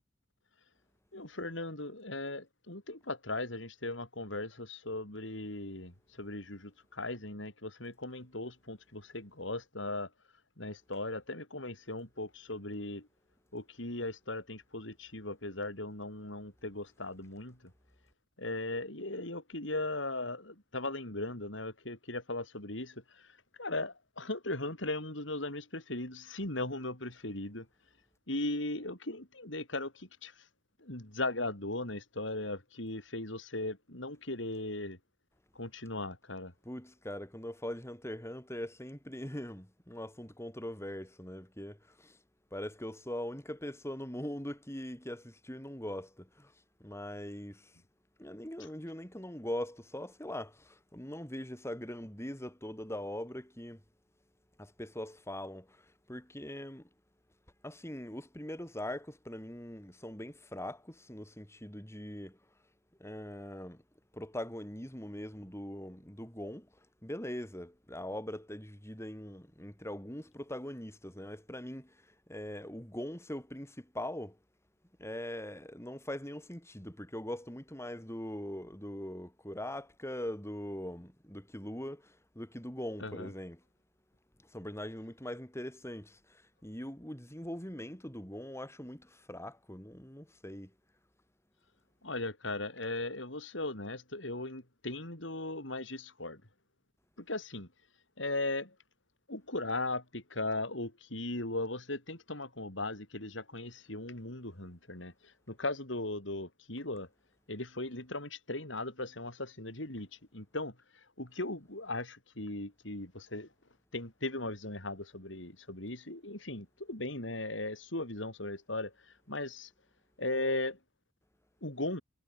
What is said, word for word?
Meu, Fernando, é, um tempo atrás a gente teve uma conversa sobre, sobre Jujutsu Kaisen, né? Que você me comentou os pontos que você gosta na história, até me convenceu um pouco sobre o que a história tem de positivo, apesar de eu não, não ter gostado muito. É, e aí eu queria. Tava lembrando, né? Eu, que- eu queria falar sobre isso. Cara, Hunter x Hunter é um dos meus animes preferidos, se não o meu preferido. E eu queria entender, cara, o que que te desagradou na história que fez você não querer continuar, cara? Putz, cara, quando eu falo de Hunter x Hunter é sempre um assunto controverso, né? Porque parece que eu sou a única pessoa no mundo que, que assistiu e não gosta. Mas eu nem, eu não digo nem que eu não gosto, só, sei lá, eu não vejo essa grandeza toda da obra que as pessoas falam. Porque, assim, os primeiros arcos pra mim são bem fracos no sentido de é, protagonismo mesmo do, do Gon. Beleza, a obra tá dividida em, entre alguns protagonistas, né? Mas pra mim, é, o Gon ser o principal é, não faz nenhum sentido, porque eu gosto muito mais do, do Kurapika, do, do Killua, do que do Gon, por Aham. exemplo. São personagens muito mais interessantes. E o, o desenvolvimento do Gon eu acho muito fraco, não, não sei. Olha, cara, é, eu vou ser honesto, eu entendo, mas discordo. Porque assim, é, o Kurapika, o Killua, você tem que tomar como base que eles já conheciam o mundo Hunter, né? No caso do, do Killua, ele foi literalmente treinado para ser um assassino de elite. Então, o que eu acho que, que você tem- teve uma visão errada sobre, sobre isso, e, enfim, tudo bem, né? É sua visão sobre a história, mas é, o Gon.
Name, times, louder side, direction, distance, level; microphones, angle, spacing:
voice 1, 1.1-10.1 10.6-13.1 13.5-17.6 18.4-23.0 23.6-27.7 28.3-30.3 30.8-35.0 35.5-36.5 83.0-83.3 92.0-96.4 97.3-97.7 98.2-98.7 99.3-105.1 105.5-107.1 107.5-110.1 110.3-110.7 111.2-113.5 113.9-118.9 119.3-119.7 120.2-120.8 121.6-122.0, left 2 dB, 70° left, 6.5 m, -38 dB
voice 2, 36.6-42.2 42.5-46.5 46.8-47.7 48.2-53.8 54.6-55.8 56.1-56.9 57.6-62.4 63.0-63.8 64.1-66.7 67.0-71.9 72.3-74.4 75.0-83.6 84.5-90.7, left 1 dB, 15° left, 7.9 m, -41 dB
head